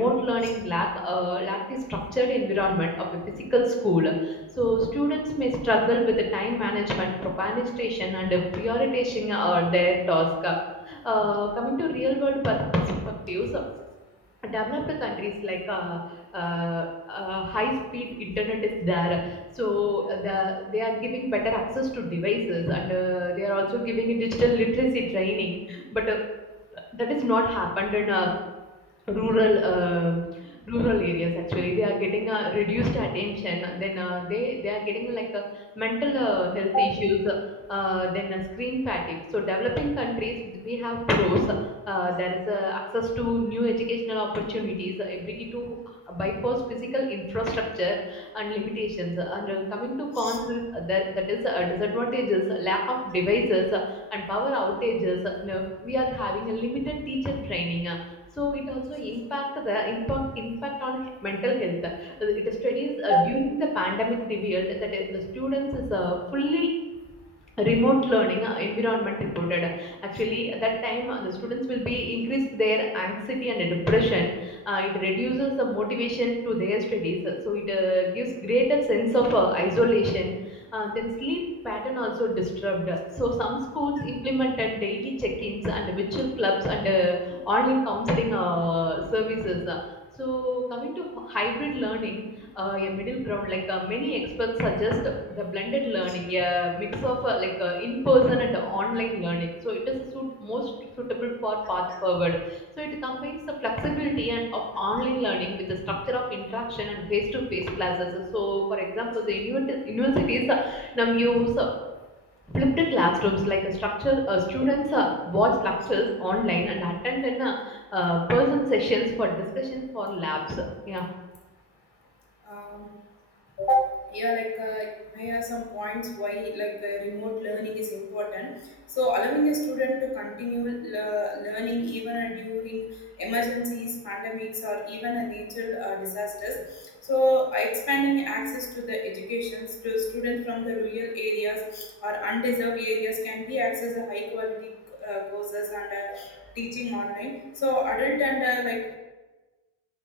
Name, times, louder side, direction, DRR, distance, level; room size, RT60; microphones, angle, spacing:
voice 1, 0.0-3.1 3.5-10.6 10.8-12.8 13.3-13.6 14.4-26.2 27.0-28.3 29.1-37.4 37.7-41.4 41.9-45.8 46.1-58.0 58.4-66.7 67.6-89.8 90.2-100.7 101.0-111.7 112.5-121.1 146.1-146.3, left 1 dB, ahead, -1 dB, 0.6 m, -26 dB
voice 2, 122.5-122.9 123.6-123.8 124.1-124.9 125.1-128.5 128.9-132.9 133.2-136.5 137.0-144.5 145.0-146.3 146.5-147.3 147.6-148.9, left 1 dB, 50° left, 0 dB, 1.2 m, -28 dB
3.7 x 2.9 x 4.1 m, 1.1 s
cardioid pair, 85°, 50 cm